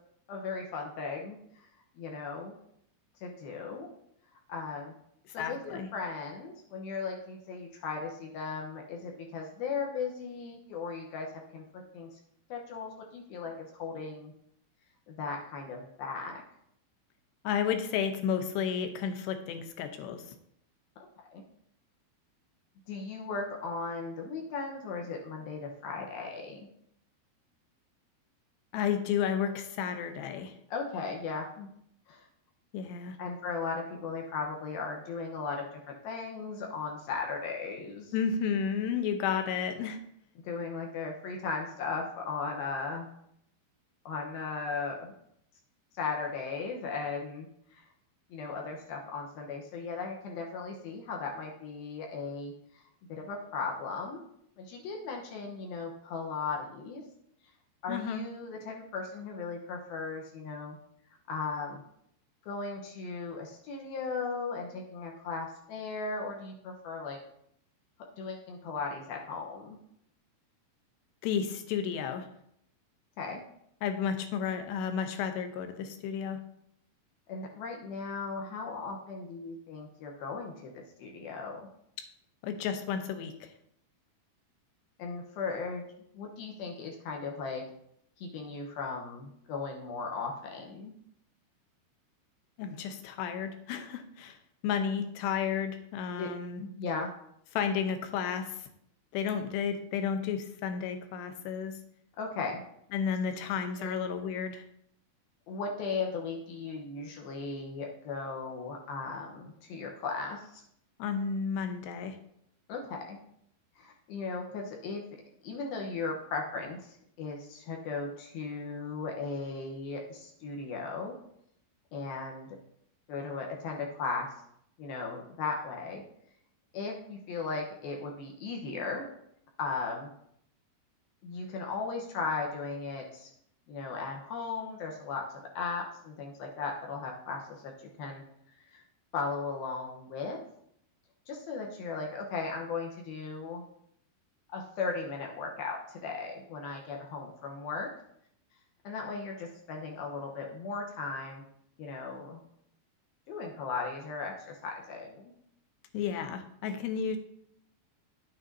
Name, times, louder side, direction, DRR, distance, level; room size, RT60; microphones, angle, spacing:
voice 1, 0.3-1.7 2.0-2.6 3.2-3.9 4.5-4.9 5.3-11.3 11.5-12.2 12.5-14.3 15.1-16.4 21.3-21.4 22.9-26.7 30.7-31.7 32.1-32.3 33.2-38.1 40.4-43.1 44.1-45.1 46.0-47.9 48.3-52.8 53.1-54.2 54.6-57.0 57.8-60.8 61.3-61.8 62.5-67.2 68.2-69.8 73.2-73.4 77.3-80.7 81.0-81.6 85.0-85.8 86.1-87.6 88.2-90.9 96.2-96.3 96.6-97.1 102.2-102.6 103.2-103.3 103.8-103.9 105.5-110.6 112.7-113.2 113.8-115.0 115.4-121.1 121.9-122.6 123.1-124.3 124.8-126.0 126.7-129.0 129.6-130.1 131.2-133.3 133.7-138.2 138.7-138.8 139.1-140.4 141.3-143.6 144.5-147.9 148.8-151.4 151.8-152.4 153.3-155.3, left 4 dB, 75° left, 1 dB, 2.6 m, -37 dB
voice 2, 5.4-5.9 17.4-20.3 28.7-30.5 32.7-33.2 38.1-40.0 57.9-58.2 71.2-72.3 73.8-76.4 82.4-83.5 92.6-94.4 94.6-96.6 97.5-98.7 99.1-101.8 102.9-104.6 111.0-112.2 155.9-157.2, left 7 dB, 90° left, 8 dB, 3.0 m, -32 dB
10.5 x 8.8 x 2.7 m, 0.72 s
omnidirectional pair, 4.8 m